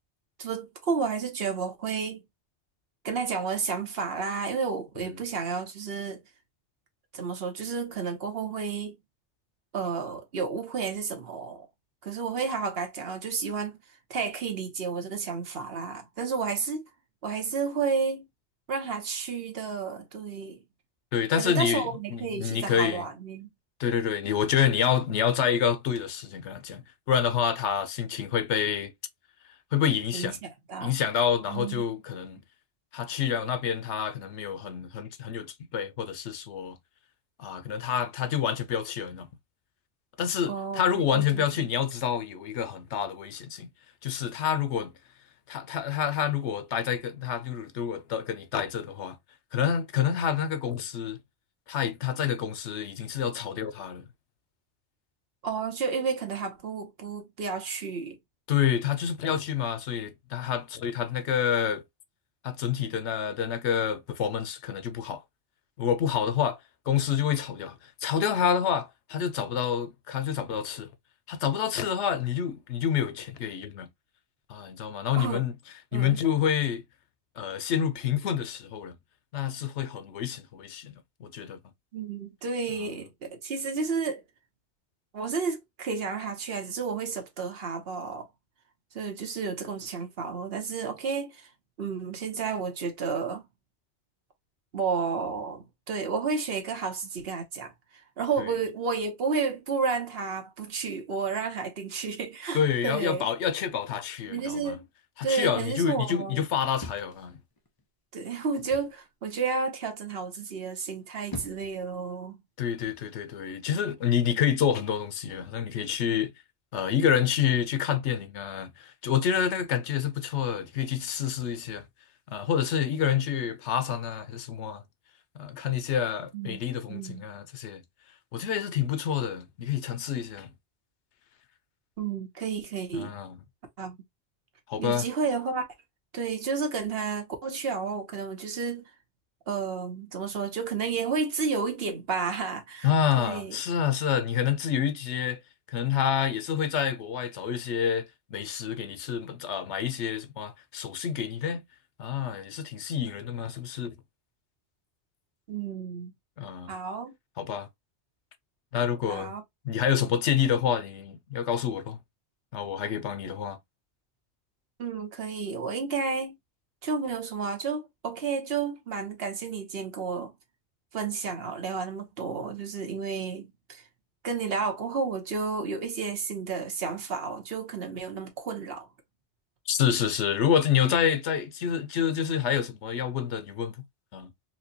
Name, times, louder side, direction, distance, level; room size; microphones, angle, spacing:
voice 1, 0.4-2.2 3.0-6.2 7.1-9.0 9.7-11.7 12.0-13.8 14.1-16.9 17.2-18.2 18.7-20.6 21.4-23.5 30.1-30.9 31.5-31.8 40.5-41.6 55.4-58.2 75.2-75.5 75.9-76.2 81.9-84.2 85.1-88.3 88.9-91.5 91.8-93.4 94.7-97.7 98.2-103.2 104.3-104.9 105.2-106.5 108.1-112.4 126.3-126.6 126.9-127.2 132.0-133.2 133.8-134.0 134.8-135.6 136.1-138.9 139.5-142.9 143.2-143.6 155.5-156.1 156.7-157.1 159.1-159.4 164.8-166.3 166.8-170.3 170.9-173.8 174.2-178.9, right 5 dB, 60° right, 1.2 m, -31 dB
voice 2, 21.1-23.1 23.8-28.9 29.7-30.4 30.8-32.4 32.9-36.8 37.4-39.3 40.2-43.7 44.0-44.9 45.5-49.2 49.5-51.2 51.7-54.1 58.5-61.8 62.4-65.2 65.8-66.6 66.9-70.9 71.3-73.9 74.5-75.5 75.9-76.8 77.4-79.0 79.3-81.6 98.4-98.5 102.5-104.8 105.2-107.4 112.6-116.3 116.7-121.9 122.3-124.8 125.3-127.8 128.3-130.5 132.9-133.4 134.7-135.0 142.8-145.4 145.7-151.6 152.0-153.9 156.4-156.7 157.4-157.7 158.7-159.3 159.6-162.0 162.5-163.6 179.7-183.8 184.1-184.3, left 8 dB, 90° left, 1.0 m, -28 dB
sound 1, 106.8-107.8 108.6-109.0 110.9-111.8 112.8-113.1, left 2 dB, 25° left, 0.6 m, -43 dB
4.4 x 2.3 x 2.7 m
omnidirectional pair, 1.1 m